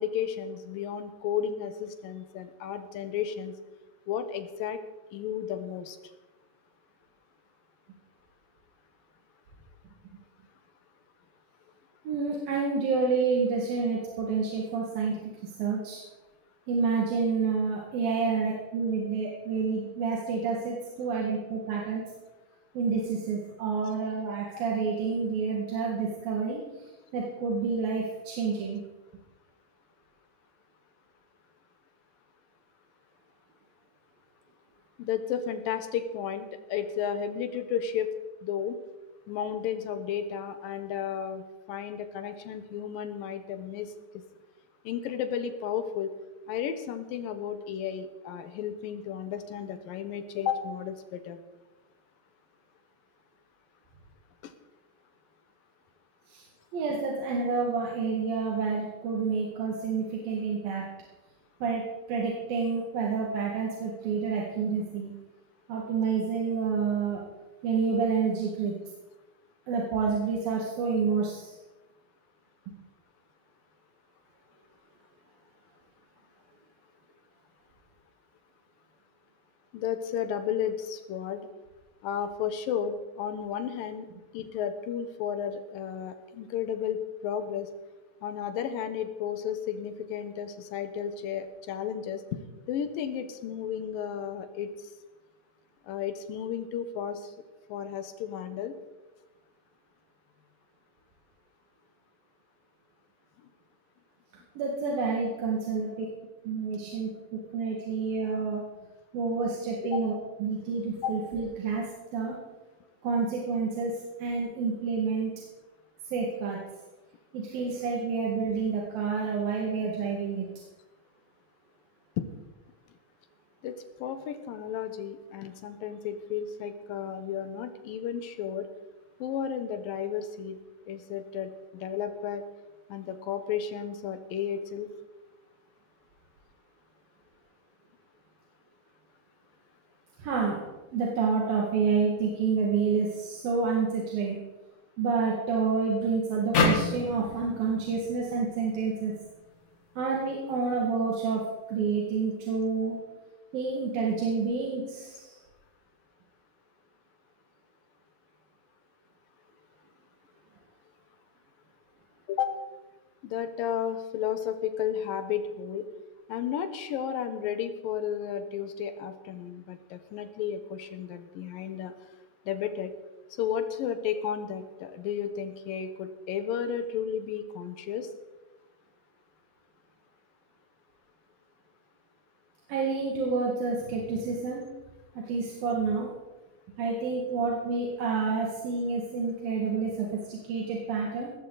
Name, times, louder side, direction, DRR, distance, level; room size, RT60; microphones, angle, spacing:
voice 1, 0.0-3.6 4.1-4.8 5.1-6.0 18.2-18.3 35.0-38.1 38.4-38.8 39.3-44.2 44.8-46.1 46.5-51.4 54.4-54.5 79.7-81.5 82.0-84.1 84.3-87.7 88.2-92.4 92.7-94.7 95.9-97.3 97.7-98.7 105.7-105.8 111.0-111.1 122.2-122.3 123.6-128.7 129.2-130.6 130.9-132.4 132.9-134.9 162.3-162.6 163.2-165.9 166.3-171.9 172.5-172.9 173.4-178.1, left 8 dB, 75° left, 9 dB, 2.8 m, -33 dB
voice 2, 12.1-15.2 15.6-16.0 16.7-22.0 22.8-26.6 27.1-28.8 56.3-56.4 56.7-60.9 61.6-61.8 62.1-65.1 65.7-67.2 67.6-68.7 69.7-71.5 72.7-72.8 104.6-106.1 106.4-107.1 107.5-108.6 109.1-110.1 110.4-112.4 113.0-115.3 116.1-116.6 117.3-120.5 140.2-140.6 140.9-144.4 145.0-149.1 150.0-151.4 151.7-153.0 153.5-155.3 182.7-184.6 185.3-186.1 186.8-191.3, right 5 dB, 75° right, -2 dB, 3.8 m, -29 dB
sound 1, 146.5-149.8, left 3 dB, 50° left, 3.0 m, -30 dB
18.5 x 14.5 x 4.1 m, 1.1 s
omnidirectional pair, 4.2 m